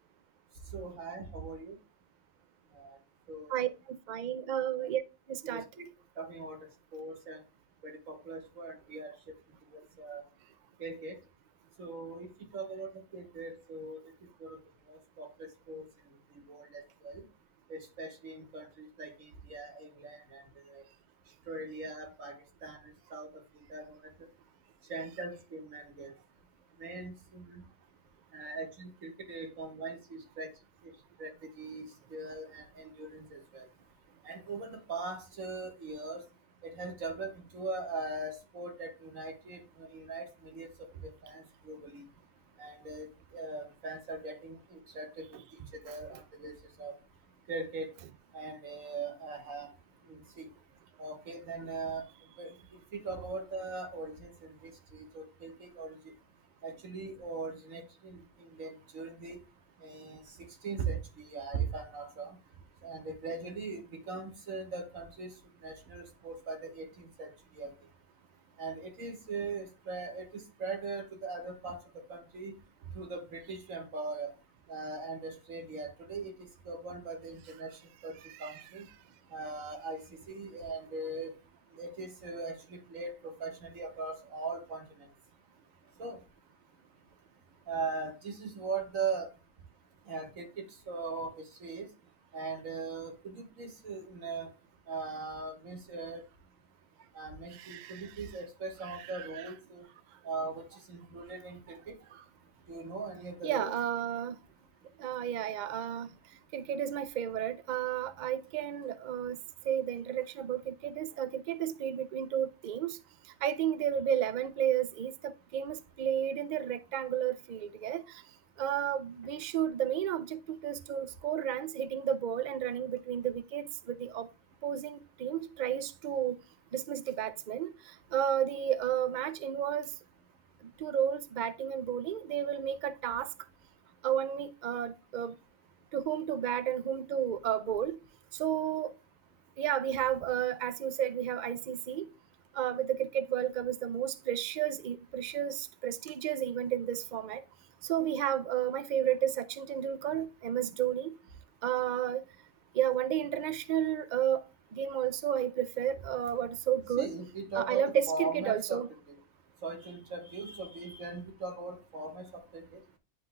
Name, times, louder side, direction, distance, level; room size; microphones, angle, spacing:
voice 1, 0.7-1.8 2.7-3.0 3.3-3.7 5.4-5.9 6.2-6.6 6.9-7.4 7.8-9.2 9.7-10.2 10.8-11.2 11.8-14.0 14.4-14.6 14.9-15.8 16.5-17.2 17.7-20.8 21.5-23.3 23.7-24.0 24.9-26.1 26.8-27.6 28.3-30.5 30.8-30.9 31.2-33.7 34.2-36.2 36.6-40.7 41.0-42.0 42.6-43.1 43.3-45.3 45.8-46.9 47.5-47.9 48.3-49.7 50.0-50.5 51.0-52.0 52.4-56.0 56.6-59.4 59.8-62.4 62.8-65.3 65.6-67.7 68.6-72.5 72.9-74.3 74.7-76.3 76.7-77.7 78.0-78.9 79.3-81.4 81.7-84.9 86.0-86.2 87.7-89.3 90.1-91.9 92.3-94.5 94.9-96.2 97.2-99.8 100.2-102.0 102.7-103.7 157.0-159.2 159.6-162.8, right 4 dB, 85° right, 1.7 m, -40 dB
voice 2, 3.5-5.0 5.3-5.6 46.1-46.2 78.2-78.6 97.5-98.2 98.8-99.5 102.1-102.2 103.4-104.4 105.0-106.1 106.5-109.4 109.7-113.0 113.4-118.2 118.6-124.3 124.6-126.4 126.7-129.9 130.6-133.3 134.0-135.4 135.9-138.0 138.3-138.9 139.6-142.1 142.5-147.4 147.8-151.2 151.6-152.2 152.7-154.4 154.7-157.1 157.6-158.9, right 10 dB, 70° right, 0.4 m, -32 dB
10.5 x 4.1 x 2.2 m
omnidirectional pair, 1.4 m